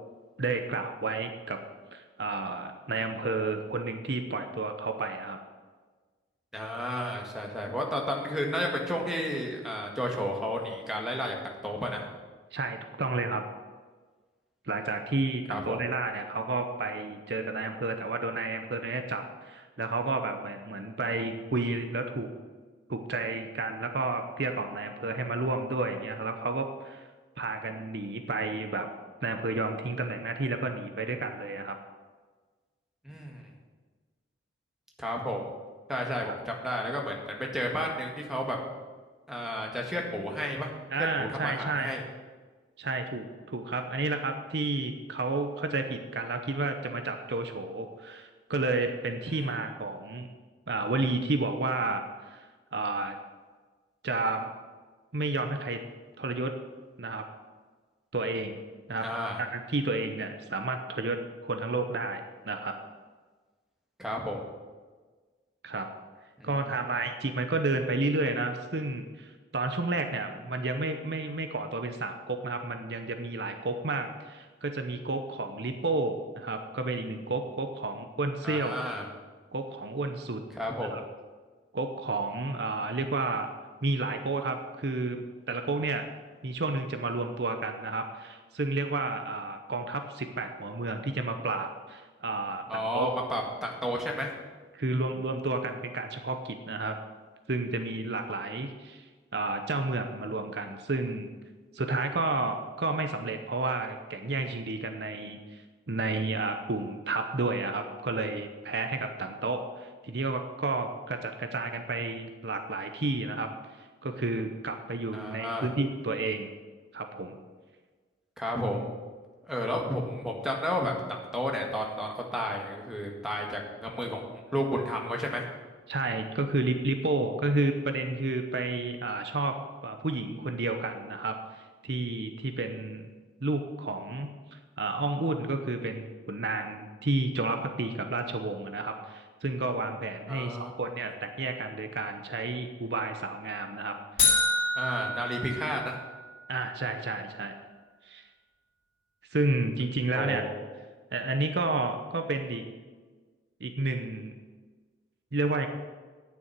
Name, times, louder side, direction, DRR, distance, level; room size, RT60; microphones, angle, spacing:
voice 1, 0.4-1.6 1.9-5.4 12.5-13.4 14.7-22.3 22.9-27.1 27.4-28.9 29.2-31.8 40.9-41.9 42.8-50.3 50.7-52.5 52.7-53.2 54.0-54.5 55.1-55.8 56.2-56.5 57.0-57.3 58.1-59.1 59.4-62.8 65.6-65.9 66.4-78.8 79.5-80.4 80.8-81.0 81.7-83.5 83.8-86.1 86.4-93.1 94.7-97.0 97.5-99.0 99.3-101.3 101.7-105.6 105.9-113.5 114.0-116.5 116.9-117.4 125.9-129.6 129.8-133.1 133.4-144.3 146.5-147.5 148.1-148.2 149.3-150.4 151.1-152.6 153.6-154.3 155.3-155.7, right 2 dB, 60° right, 7 dB, 0.8 m, -31 dB
voice 2, 6.5-11.4 11.6-12.0 15.5-15.8 33.0-33.4 35.0-35.4 35.9-38.6 39.3-40.7 41.2-42.0 49.3-49.6 59.0-59.4 64.0-64.4 66.4-66.7 78.4-79.0 80.6-80.9 92.7-94.3 115.1-115.7 118.4-118.8 119.5-120.9 121.3-125.5 140.3-140.7 144.7-146.0 150.1-150.6, equal, 5° right, 0 dB, 1.7 m, -32 dB
sound 1, 144.2-146.3, left 2 dB, 35° left, 3.3 m, -27 dB
9.4 x 7.0 x 8.9 m, 1.4 s
head